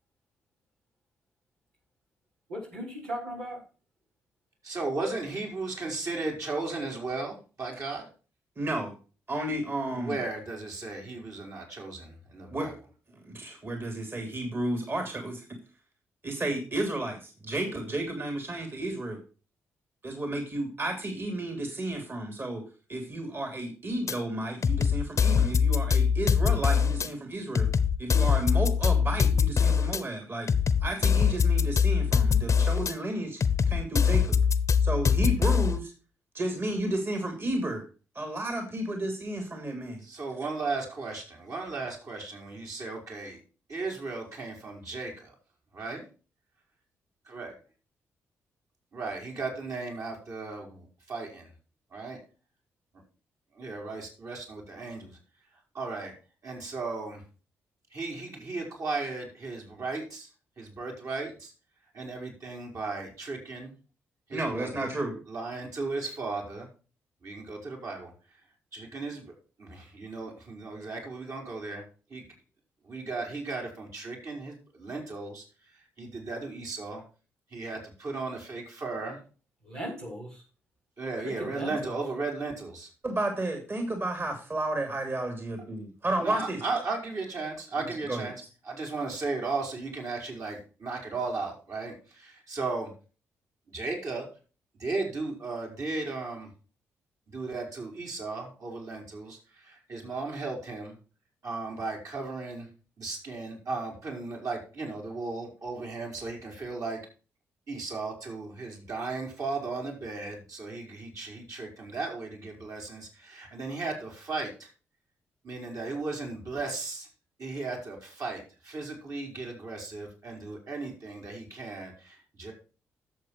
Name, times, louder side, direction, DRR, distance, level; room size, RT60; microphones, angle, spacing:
voice 1, 2.5-3.6 79.6-80.4 81.4-82.0, equal, 85° right, -6 dB, 5.0 m, -37 dB
voice 2, 4.6-8.0 10.0-12.7 40.0-43.4 43.7-45.3 45.7-46.1 47.3-47.5 48.9-51.4 51.9-52.2 53.5-55.2 55.7-56.1 56.4-57.2 57.9-60.3 60.6-61.5 61.9-63.7 64.3-64.9 65.3-66.7 67.2-68.1 68.7-69.3 69.6-71.8 72.1-72.2 72.9-75.4 76.0-77.0 77.5-79.2 81.0-82.9 86.2-88.3 88.6-92.9 93.7-94.2 94.8-96.5 97.3-101.0 101.4-102.7 103.0-107.0 107.7-114.7 115.4-117.1 117.4-122.5, right 3 dB, 50° right, 0 dB, 4.9 m, -36 dB
voice 3, 8.6-8.9 9.3-10.2 12.5-12.7 13.1-15.6 16.2-19.2 20.0-22.6 22.9-27.7 28.0-30.5 30.8-33.4 33.7-34.4 34.8-35.9 36.3-37.9 38.1-40.0 64.3-65.2 83.0-86.6 88.1-88.3, right 1 dB, 35° right, 5 dB, 3.0 m, -32 dB
sound 1, 24.1-24.2 24.6-27.1 27.5-30.0 30.5-32.9 33.4-35.8, left 6 dB, 50° left, 1.0 m, -23 dB
11.5 x 7.6 x 4.5 m, 0.36 s
hypercardioid pair, 40°, 7 cm